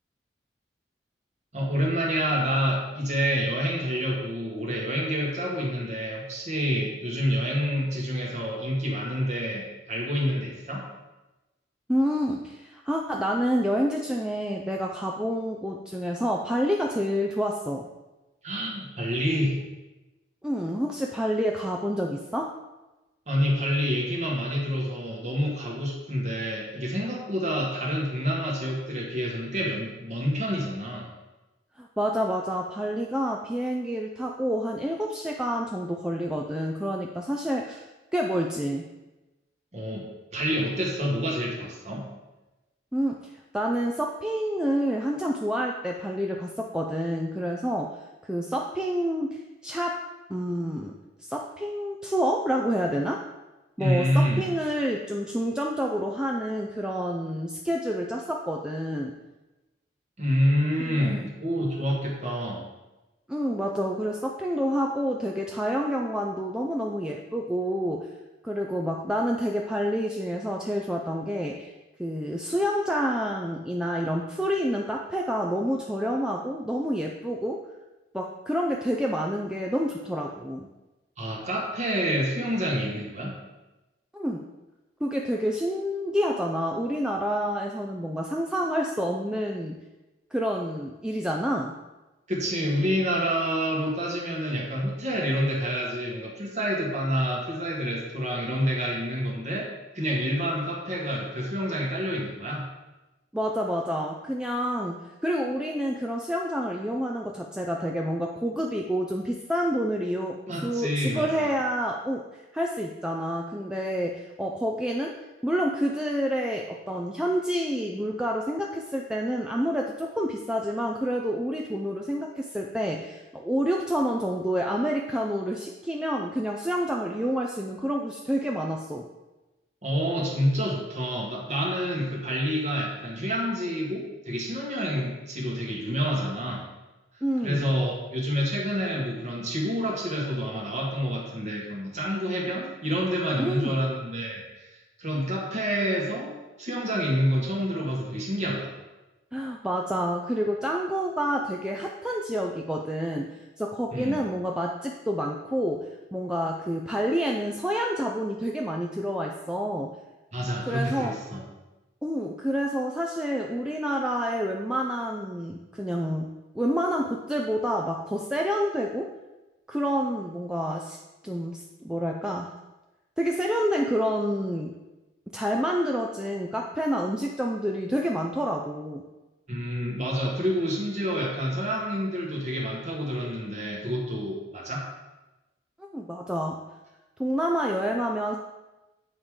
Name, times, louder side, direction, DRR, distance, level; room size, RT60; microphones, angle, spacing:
voice 1, 1.5-10.9 18.4-19.6 23.3-31.1 39.7-42.1 53.8-54.5 60.2-62.7 81.2-83.3 92.3-102.6 110.5-111.5 129.8-136.6 137.4-148.7 153.9-154.2 160.3-161.4 179.5-184.9, equal, 40° right, -3 dB, 1.7 m, -28 dB
voice 2, 11.9-17.9 20.4-22.5 31.8-37.9 38.1-38.8 42.9-43.2 43.5-48.0 48.2-50.0 50.3-53.2 53.8-59.1 60.9-61.3 63.3-68.1 68.4-71.7 72.0-77.6 78.1-80.7 84.1-84.5 85.0-89.7 90.3-91.7 103.3-112.3 112.5-115.1 115.4-129.1 137.2-137.7 143.4-143.7 149.3-160.0 160.7-161.2 162.0-166.3 166.5-169.1 169.7-171.0 171.2-172.6 173.2-174.7 175.3-179.0 185.8-186.6 187.2-188.4, equal, 5° right, -1 dB, 0.4 m, -28 dB
9.5 x 3.7 x 4.9 m, 1.0 s
head